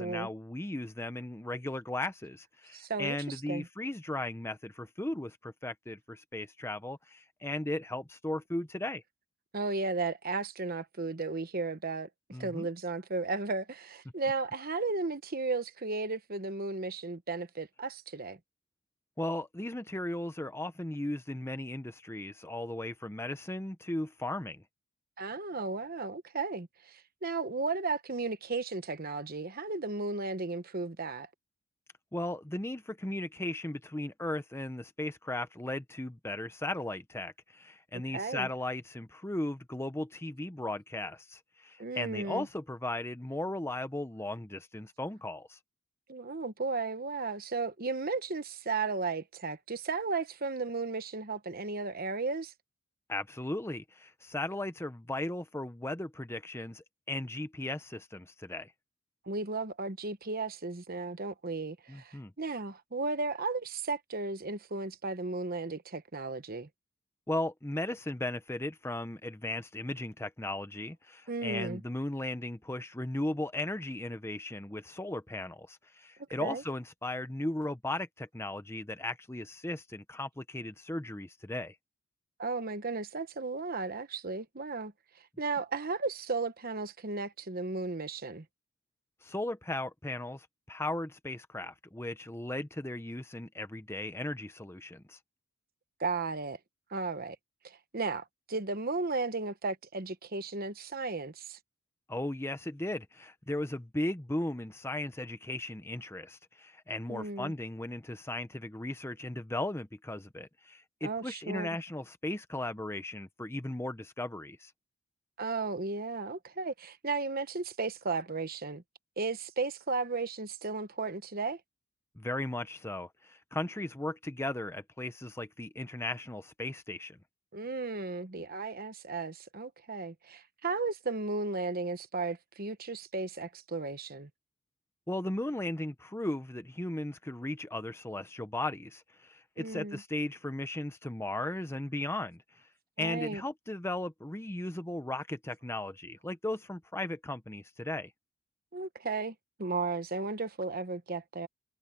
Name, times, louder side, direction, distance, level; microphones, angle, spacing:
voice 1, 0.0-9.0 12.3-12.7 19.2-24.6 32.1-45.6 53.1-58.7 61.9-62.3 67.3-81.8 89.2-95.2 102.1-114.7 122.2-127.2 135.1-142.6 143.0-148.1, left 1 dB, 10° left, 0.7 m, -36 dB
voice 2, 2.7-3.7 9.5-18.4 25.2-31.3 38.1-38.5 41.8-42.5 46.1-52.5 59.2-66.7 71.3-71.8 76.4-76.6 82.4-84.9 85.4-88.4 96.0-96.6 96.9-97.4 97.6-101.6 107.1-107.5 111.0-111.7 115.4-118.8 119.2-121.6 127.5-134.3 139.6-140.0 143.0-143.4 148.7-151.5, right 3 dB, 40° right, 1.0 m, -34 dB
head